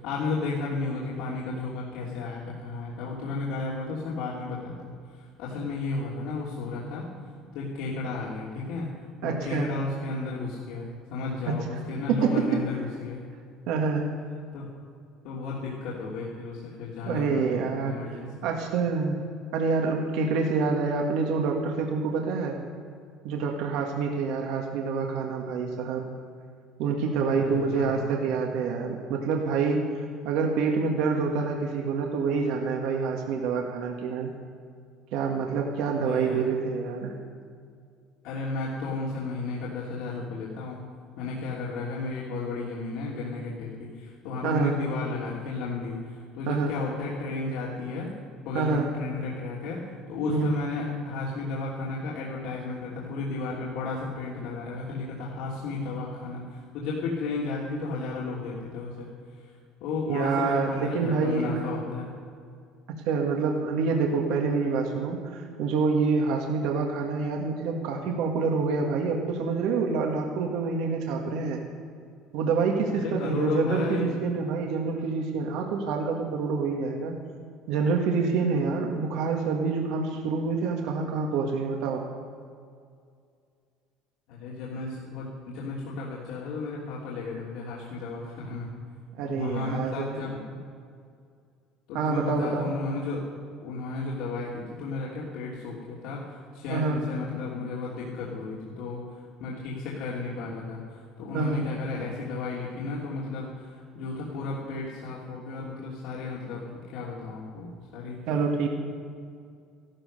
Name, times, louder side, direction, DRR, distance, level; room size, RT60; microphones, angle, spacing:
voice 1, 0.0-4.7 5.1-7.1 7.5-8.9 9.2-13.2 14.5-14.7 15.2-18.3 27.2-28.1 36.0-36.5 38.2-40.8 41.2-48.1 48.4-49.8 50.1-59.1 59.4-62.1 72.9-74.2 84.3-88.7 89.2-90.4 91.9-93.2 93.6-94.5 94.8-106.6 106.9-108.2, left 3 dB, 70° left, -6 dB, 3.1 m, -33 dB
voice 2, 9.2-9.7 11.5-11.6 12.1-12.6 13.7-14.1 17.1-19.2 19.5-22.6 23.2-26.1 26.8-34.3 35.1-37.1 44.4-44.8 46.5-46.7 48.5-48.9 50.3-50.5 60.1-61.7 63.1-71.6 72.3-77.1 77.7-82.0 89.2-90.2 91.9-92.7 96.7-97.0 101.3-101.6 108.3-108.7, right 4 dB, 65° right, 2 dB, 1.8 m, -27 dB
15.0 x 13.0 x 6.7 m, 2.3 s
cardioid pair, 165°, 0 cm